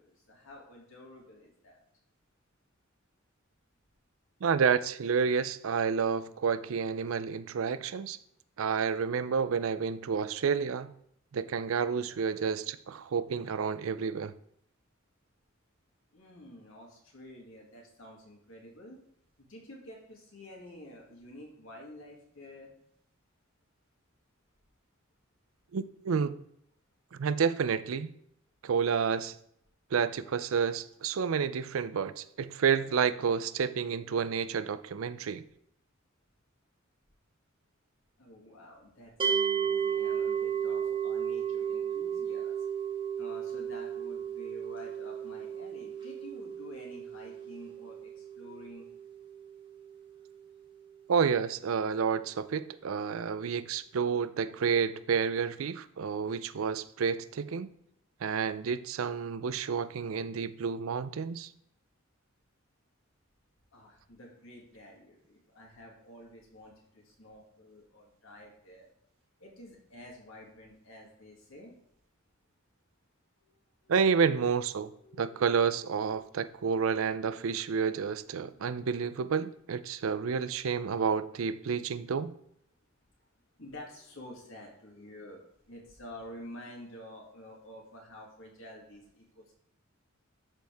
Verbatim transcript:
So how adorable is that? Ah, that's hilarious. I love quirky animal interactions. I remember when I went to Australia, the kangaroos were just hopping around everywhere. Hmm, Australia, that sounds incredible. Did you get to see any uh, unique wildlife there? Mm, and definitely, koalas, platypuses, so many different birds. It felt like uh, stepping into a nature documentary. Oh wow, that's amazing. I'm a bit of a nature enthusiast. Uh, so that would be right up my alley. Did you do any hiking or exploring? Oh, yes, uh, lots of it. Uh, we explored the Great Barrier Reef, uh, which was breathtaking, and did some bushwalking in the Blue Mountains. Ah, the Great Barrier Reef. I have always wanted to snorkel or dive there. It is as vibrant as they say. And even more so, the colors of the coral and the fish were just uh, unbelievable. It's a real shame about the bleaching, though. That's so sad to hear. It's a reminder uh, of how fragile these ecosystems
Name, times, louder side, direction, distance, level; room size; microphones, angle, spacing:
voice 1, 0.0-1.8 16.1-19.0 19.4-22.7 38.2-42.6 43.2-48.9 63.7-68.9 69.4-71.7 73.4-73.5 73.8-74.3 75.0-75.4 76.1-76.3 77.3-77.6 78.4-78.8 83.6-89.5, left 1 dB, 75° left, 2.4 m, -50 dB
voice 2, 4.4-8.2 8.6-10.9 11.3-14.3 25.7-26.3 27.2-28.1 28.6-29.4 29.9-35.4 51.1-57.7 58.2-61.5 73.9-74.9 75.2-82.3, right 6 dB, 80° right, 0.4 m, -30 dB
sound 1, 39.2-50.4, right 8 dB, 25° right, 1.3 m, -34 dB
12.5 x 4.4 x 3.5 m
head